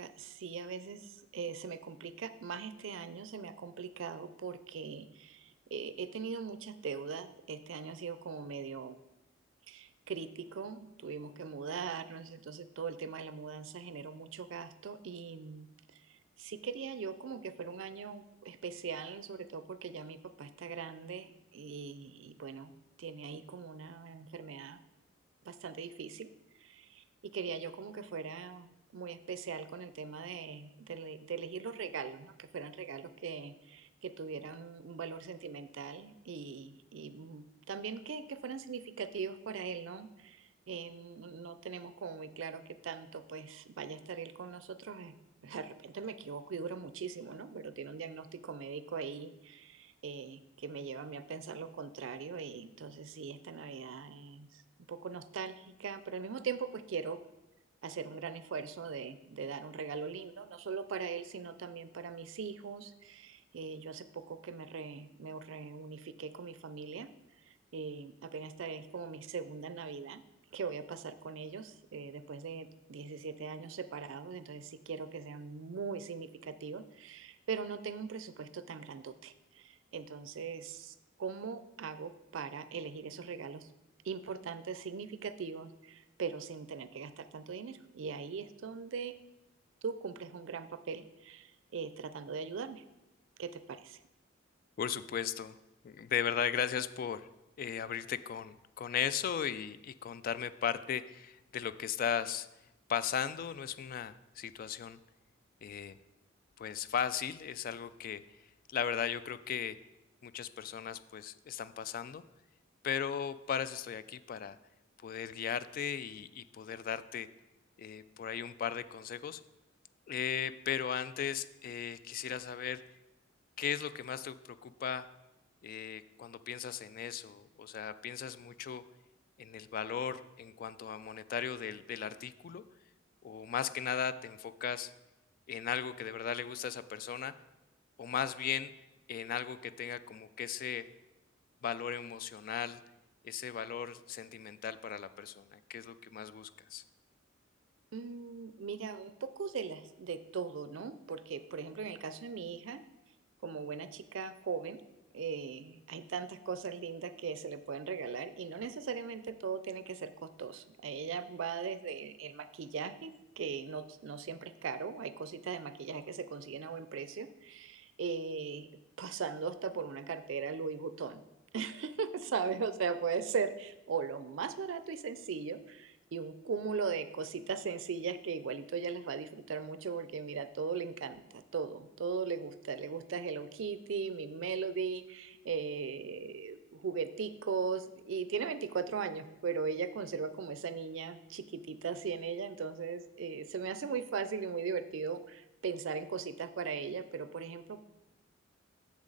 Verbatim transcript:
Sí, a veces eh, se me complica, más este año se me ha complicado porque eh, he tenido muchas deudas. Este año ha sido como medio crítico, tuvimos que mudarnos, entonces todo el tema de la mudanza generó mucho gasto y sí quería yo como que fuera un año especial, sobre todo porque ya mi papá está grande y, y bueno, tiene ahí como una enfermedad bastante difícil. Y quería yo como que fuera muy especial con el tema de, de ele- de elegir los regalos, ¿no? Que fueran regalos que, que tuvieran un valor sentimental y, y también que, que fueran significativos para él, ¿no? Eh, no tenemos como muy claro qué tanto pues vaya a estar él con nosotros. Eh, De repente me equivoco y dura muchísimo, ¿no? Pero tiene un diagnóstico médico ahí eh, que me lleva a mí a pensar lo contrario y entonces sí, esta Navidad es un poco nostálgica, pero al mismo tiempo pues quiero hacer un gran esfuerzo de, de dar un regalo lindo, no solo para él, sino también para mis hijos. Eh, yo hace poco que me, re- me reunifiqué con mi familia, eh, apenas esta es como mi segunda Navidad que voy a pasar con ellos eh, después de diecisiete años separados, entonces sí quiero que sean muy significativos, pero no tengo un presupuesto tan grandote. Entonces, ¿cómo hago para elegir esos regalos importantes, significativos, pero sin tener que gastar tanto dinero? Y ahí es donde tú cumples un gran papel eh, tratando de ayudarme. ¿Qué te parece? Por supuesto. De verdad, gracias por eh, abrirte con, con eso y, y contarme parte de lo que estás pasando. No es una situación eh, pues fácil, es algo que la verdad yo creo que muchas personas pues están pasando, pero para eso estoy aquí, para poder guiarte y, y poder darte eh, por ahí un par de consejos. Eh, pero antes eh, quisiera saber qué es lo que más te preocupa eh, cuando piensas en eso. O sea, ¿piensas mucho en el valor en cuanto a monetario del, del artículo? ¿O más que nada te enfocas en algo que de verdad le gusta a esa persona? ¿O más bien en algo que tenga como que ese valor emocional, ese valor sentimental para la persona? ¿Qué es lo que más buscas? Mm, Mira, un poco de las, de todo, ¿no? Porque, por ejemplo, en el caso de mi hija, como buena chica joven, eh, hay tantas cosas lindas que se le pueden regalar y no necesariamente todo tiene que ser costoso. A ella va desde el maquillaje, que no, no siempre es caro, hay cositas de maquillaje que se consiguen a buen precio, eh, pasando hasta por una cartera Louis Vuitton. ¿Sabes? O sea, puede ser o lo más barato y sencillo y un cúmulo de cositas sencillas que igualito ella las va a disfrutar mucho porque mira, todo le encanta, todo, todo le gusta. Le gusta Hello Kitty, Mi Melody, eh, jugueticos y tiene veinticuatro años, pero ella conserva como esa niña chiquitita así en ella, entonces eh, se me hace muy fácil y muy divertido pensar en cositas para ella, pero por ejemplo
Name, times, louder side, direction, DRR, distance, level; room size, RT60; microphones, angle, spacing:
voice 1, 0.0-9.0 9.7-15.7 16.4-22.7 23.0-24.8 25.5-26.3 26.6-45.1 45.4-54.6 54.9-57.2 57.8-67.1 67.7-70.2 70.5-83.7 84.0-89.2 89.8-92.8 93.4-94.0 147.9-152.8 153.4-154.8 155.1-168.7 169.0-171.2 171.5-197.8, right 6 dB, 75° right, 13 dB, 0.4 m, -39 dB
voice 2, 94.8-95.6 95.8-97.3 97.6-102.5 102.9-105.0 105.6-106.0 106.6-108.2 108.7-109.8 110.2-112.2 112.8-114.6 115.0-117.3 117.8-119.4 120.1-122.8 123.6-125.1 125.6-128.8 129.4-132.6 133.2-134.9 135.5-137.3 138.0-138.7 139.1-140.9 141.6-142.8 143.2-146.8, left 8 dB, 45° left, 15 dB, 0.3 m, -37 dB
7.3 x 7.1 x 3.9 m, 0.96 s
head